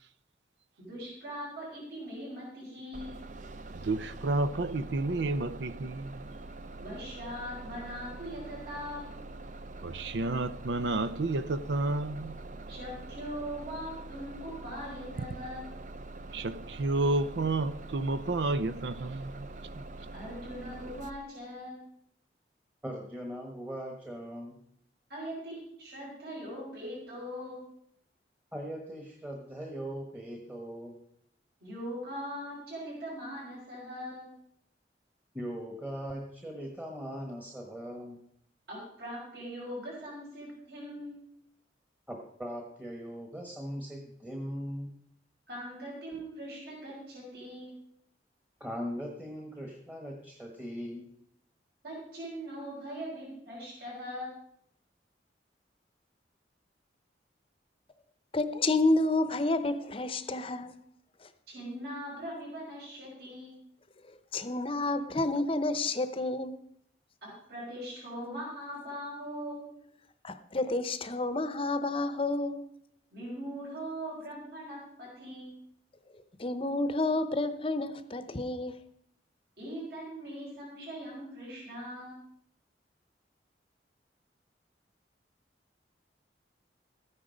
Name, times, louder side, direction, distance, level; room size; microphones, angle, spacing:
voice 1, 0.8-3.2 6.8-9.2 12.7-15.7 20.1-21.8 25.1-27.6 31.6-34.3 38.7-41.2 45.5-47.7 51.8-54.3 61.5-63.6 67.2-69.7 73.1-75.5 79.6-82.2, equal, 65° right, 5.5 m, -41 dB
Bus, 2.9-21.1, right 2 dB, 45° right, 0.6 m, -45 dB
voice 2, 3.7-6.3 9.8-12.3 16.3-19.5 19.7-19.8, right 2 dB, 85° right, 0.6 m, -31 dB
voice 3, 22.8-24.6 28.5-31.0 35.3-38.2 42.1-44.9 48.6-51.1, equal, 10° right, 1.2 m, -40 dB
voice 4, 58.3-60.7 61.2-61.3 64.3-66.5 70.2-72.6 76.4-78.8, left 2 dB, 30° left, 0.7 m, -29 dB
14.0 x 9.9 x 5.1 m
head